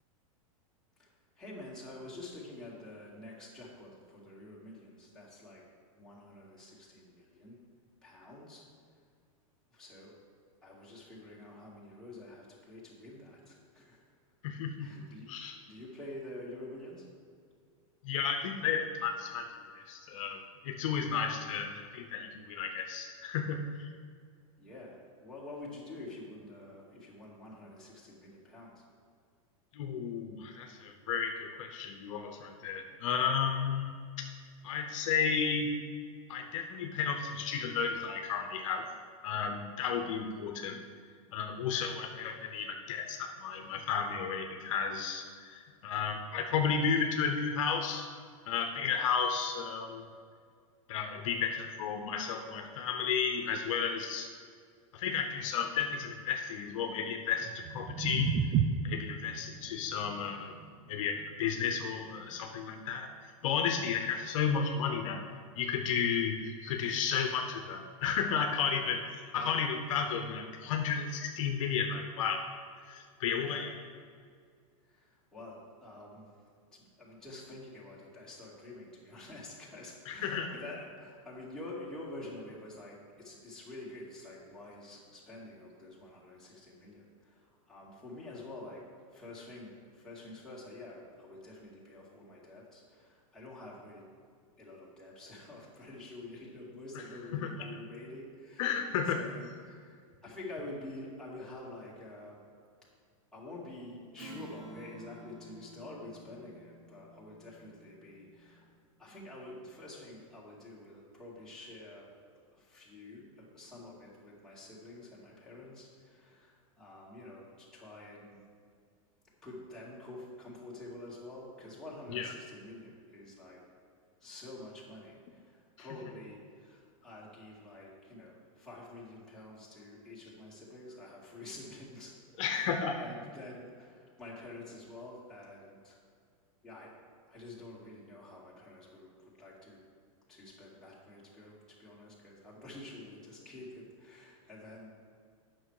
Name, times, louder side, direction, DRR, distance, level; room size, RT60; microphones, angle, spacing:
voice 1, 1.0-5.6 5.9-7.6 8.0-8.6 9.7-10.2 10.6-14.1 14.8-17.1 24.6-28.8 66.8-67.0 68.7-68.8 69.3-69.7 73.4-73.7 74.8-76.3 76.7-88.8 89.1-94.1 94.6-102.4 103.3-108.6 109.0-112.1 112.5-118.4 119.4-123.6 124.2-132.2 132.5-136.0 136.6-136.9 137.3-139.8 140.3-144.9, left 2 dB, 5° left, -8 dB, 2.3 m, -48 dB
voice 2, 14.4-14.9 15.3-15.5 18.0-23.9 29.7-33.9 34.6-35.7 36.3-38.8 39.2-40.8 41.3-48.1 48.5-50.0 50.9-54.3 54.9-58.3 58.8-60.6 60.8-63.1 63.4-65.2 65.6-72.4 72.9-73.7 80.1-80.5 97.3-97.5 98.6-99.2 122.1-122.3 132.4-133.1, left 6 dB, 65° left, 4 dB, 0.8 m, -33 dB
sound 1, 57.3-63.5, right 7 dB, 30° right, 0.4 m, -35 dB
Strum, 104.2-109.1, right 1 dB, 70° right, 2.4 m, -52 dB
8.9 x 6.2 x 4.8 m, 2.1 s
supercardioid pair, 140°, 18 cm